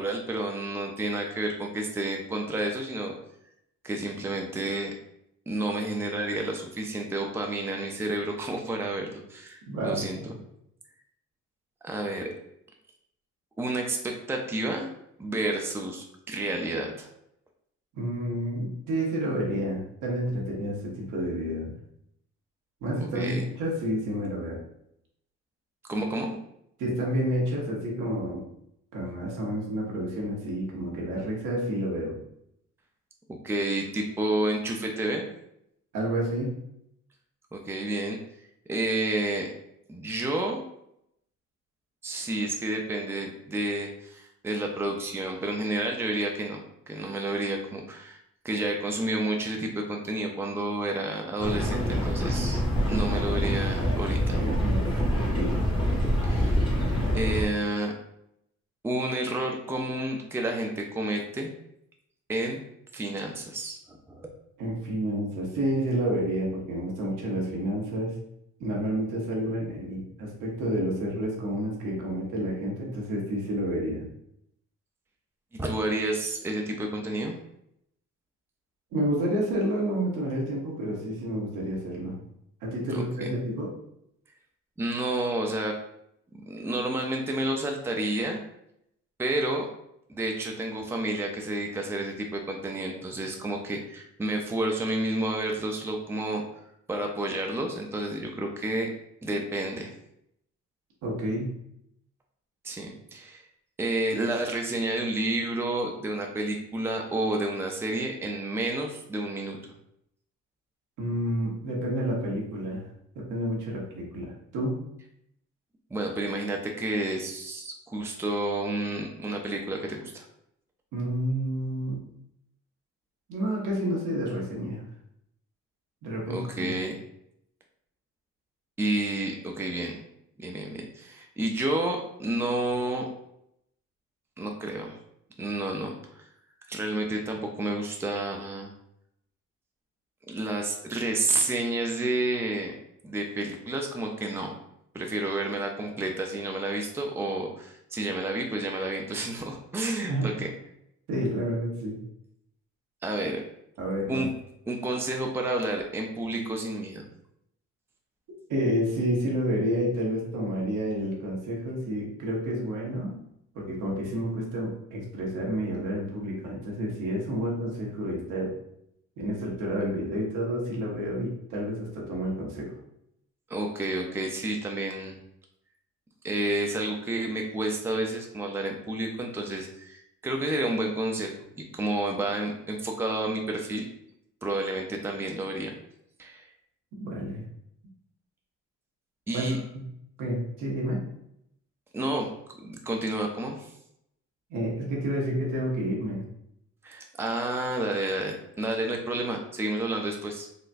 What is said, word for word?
cultural, pero no tiene nada que ver con que esté en contra de eso, sino que simplemente no me generaría la suficiente dopamina en mi cerebro como para verlo. Lo Vale. siento. A ver, una expectativa versus realidad. Mm, sí, sí lo vería. Tan entretenido este tipo de videos. Más si Ok. están bien hechos, sí, sí me lo veo. ¿Cómo, cómo? Si están bien hechos, así como con más o menos una producción así, como que las risas, sí lo veo. Ok, tipo Enchufe T V. Algo así. Ok, bien. Eh, yo sí, es que depende de, de la producción, pero en general yo diría que no, que no me lo vería como que ya he consumido mucho ese tipo de contenido cuando era adolescente, entonces no me lo vería ahorita. Eh, un error común que la gente comete en finanzas. En finanzas, sí, sí lo vería porque me gustan mucho las finanzas. Normalmente es algo en el aspecto de los errores comunes que comete la gente, entonces sí, sí lo vería. ¿Y tú harías ese tipo de contenido? Me gustaría hacerlo, no me tomaría el tiempo, pero sí, sí me gustaría hacerlo. ¿A ti te gusta ese Ok. tipo? No, o sea, normalmente me lo saltaría, pero de hecho tengo familia que se dedica a hacer ese tipo de contenido, entonces como que me esfuerzo a mí mismo a verlos lo- como para apoyarlos, entonces yo creo que depende, Ok. sí. Eh, la reseña de un libro, de una película o de una serie en menos de un minuto. Mm, depende de la película, depende mucho de la película. ¿Tú? Bueno, pero imagínate que es justo un- una película que te gusta. Mm, no, casi no soy de reseñas. De repente Ok, sí. y ok, bien, bien, bien, bien. Y yo no, no creo, no, no. Realmente tampoco me gusta las reseñas de, de películas, como que no. Prefiero vermela completa si no me la he visto o si ya me la vi, pues ya me la vi, entonces no. Ok, Sí, la verdad sí. a ver, A ver, un, va. un consejo para hablar en público sin miedo. Eh, sí, sí lo vería y tal vez tomaría el consejo, sí, creo que es bueno, porque como que sí me cuesta expresarme y hablar en público, entonces si es un buen consejo y está bien estructurado el video y todo, sí lo veo y tal vez hasta tomo el consejo. Ok, ok, sí, también eh, es algo que me cuesta a veces como hablar en público, entonces creo que sería un buen consejo y como va en- enfocado a mi perfil, probablemente también lo vería. Vale. Y Bueno, ¿qué? Sí, dime. no, c- continúa, ¿cómo? Eh, es que te iba a decir que tengo que irme. Ah, dale, dale, dale, no hay problema, seguimos hablando después.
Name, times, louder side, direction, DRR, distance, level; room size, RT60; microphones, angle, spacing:
voice 1, 0.0-3.1 3.8-4.9 5.5-10.2 11.8-12.3 13.6-14.9 15.2-17.1 23.0-23.4 25.9-26.3 33.4-35.3 37.5-38.2 38.7-39.5 39.9-40.6 42.0-52.6 52.9-54.4 56.2-56.6 57.1-57.9 58.8-61.5 62.3-62.6 62.9-64.3 75.5-77.4 82.9-83.3 84.8-85.7 86.5-88.4 89.2-89.7 90.1-96.4 96.9-98.9 99.2-99.9 102.6-103.4 103.8-109.6 115.9-120.2 126.3-127.0 128.8-130.0 130.4-133.1 134.4-135.0 135.4-135.9 136.7-138.7 140.3-142.7 143.0-144.5 144.9-150.5 153.0-153.4 154.1-154.3 154.7-157.0 173.5-175.2 176.2-183.9 184.4-185.7 186.2-186.5 189.3-189.6 191.9-192.3 192.6-193.7 196.8-200.5, right 1 dB, 10° right, 2 dB, 0.4 m, -30 dB
voice 2, 9.7-10.2 18.0-21.7 22.8-24.6 26.8-28.4 28.9-32.1 35.9-36.6 54.3-54.9 55.1-55.5 64.6-68.2 68.6-74.0 78.9-82.2 82.6-83.7 101.0-101.5 111.0-112.8 113.1-114.8 120.9-122.0 123.3-124.8 126.0-126.7 150.1-150.4 151.1-152.0 153.8-154.3 158.5-163.1 163.5-168.5 169.2-172.7 187.0-187.4 189.3-189.5 189.7-189.8 190.2-191.0 194.5-196.2, equal, 85° right, -2 dB, 1.1 m, -30 dB
sound 1, 51.4-57.5, equal, 15° left, 1.0 m, -26 dB
4.1 x 2.1 x 2.5 m, 0.76 s
cardioid pair, 90°, 30 cm